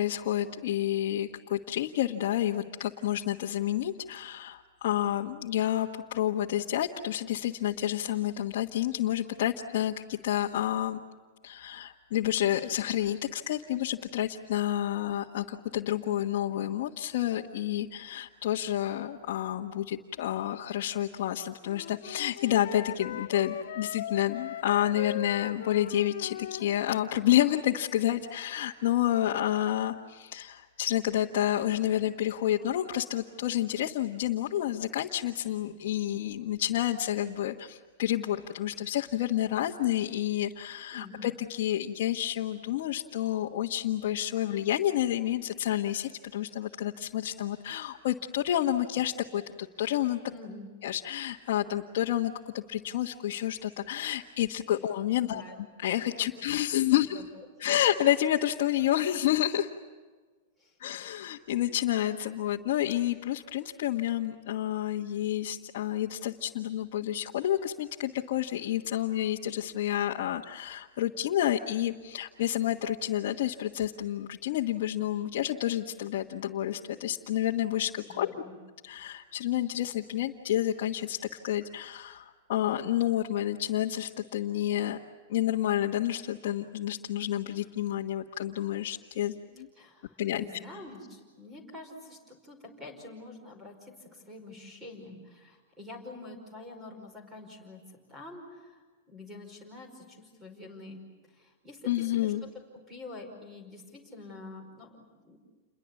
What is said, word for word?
происходит и какой триггер, да, и вот как можно это заменить. А, я попробую это сделать, потому что действительно те же самые там, да, деньги можно потратить на какие-то, а, либо же сохранить, так сказать, либо же потратить на а, какую-то другую новую эмоцию, и тоже а, будет а, хорошо и классно, потому что, и да, опять-таки, это действительно, а, наверное, более девичьи такие а, проблемы, так сказать, но особенно когда это уже, наверное, переходит норму, просто вот тоже интересно, вот где норма заканчивается н- и начинается как бы перебор, потому что у всех, наверное, разные, и Мгм. опять-таки я еще думаю, что очень большое влияние на это имеют социальные сети, потому что вот когда ты смотришь там вот, ой, туториал на макияж такой-то, туториал на такой Мгм. макияж, а, там туториал на какую-то прическу, еще что-то, и ты такой, о, мне надо, Да. а я хочу. А дайте мне то, что у нее. И начинается, вот. Ну и плюс, в принципе, у меня, а, есть, а, я достаточно давно пользуюсь уходовой косметикой для кожи, и в целом у меня есть уже своя, а, рутина, и мне сама эта рутина, да, то есть процесс там рутины либо же нового макияжа тоже доставляет удовольствие. То есть это, наверное, больше как хобби. Все равно интересно понять, где заканчивается, так сказать, а, норма, и начинается что-то не ненормальное, да, на что-то, на что нужно обратить внимание. Вот как думаешь, где как Ты понять? знаешь, мне кажется, что тут опять же можно обратиться к своим ощущениям. Я думаю, твоя норма заканчивается там, где начинается чувство вины. Если ты себе Мгм. что-то купила и действительно, ну,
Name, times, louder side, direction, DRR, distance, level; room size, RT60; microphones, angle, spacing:
voice 1, 0.0-11.0 11.4-50.2 50.8-55.4 55.8-57.2 57.6-59.7 60.8-78.3 78.8-81.2 81.4-85.0 85.3-89.7 90.2-90.4 101.9-102.4, left 12 dB, 55° left, -2 dB, 1.5 m, -29 dB
Wind instrument woodwind instrument, 21.6-26.9, left 11 dB, 70° left, 0.8 m, -39 dB
voice 2, 40.9-41.3 50.3-50.7 55.2-55.6 56.2-56.3 56.9-57.5 60.6-60.8 78.1-78.6 89.8-97.8 98.1-101.0 101.3-102.5 102.9-105.4, left 2 dB, 10° right, 4 dB, 5.2 m, -46 dB
29.5 x 22.5 x 8.5 m, 1.4 s
supercardioid pair, 170°, 0 cm